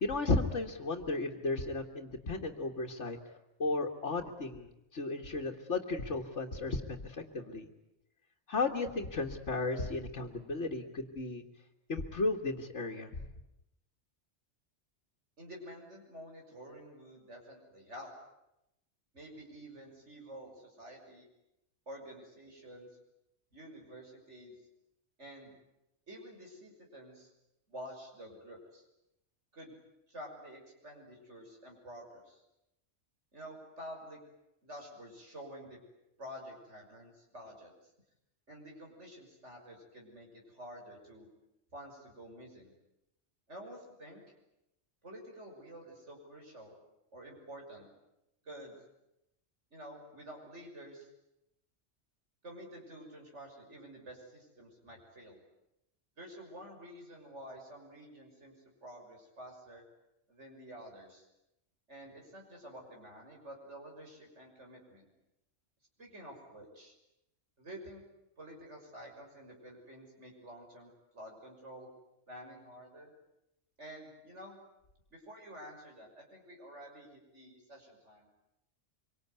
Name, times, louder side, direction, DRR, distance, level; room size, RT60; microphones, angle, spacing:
voice 1, 0.0-3.2 3.6-7.7 8.5-11.4 11.9-13.2, left 3 dB, 85° left, 1 dB, 2.1 m, -34 dB
voice 2, 15.4-18.1 19.1-21.3 21.9-22.9 23.5-24.6 25.2-25.5 26.1-27.3 27.7-28.9 29.5-29.8 30.1-32.4 33.3-34.2 34.6-35.8 36.2-37.7 38.5-41.3 41.7-42.7 43.5-44.2 45.0-46.8 47.1-47.9 48.4-48.8 49.7-51.1 52.4-55.4 56.2-59.8 60.3-61.3 61.9-65.1 66.0-66.9 67.6-68.0 68.4-71.9 72.3-73.1 73.8-74.6 75.1-78.3, equal, 85° right, 1 dB, 6.7 m, -49 dB
25.0 x 24.5 x 9.6 m, 0.89 s
omnidirectional pair, 1.2 m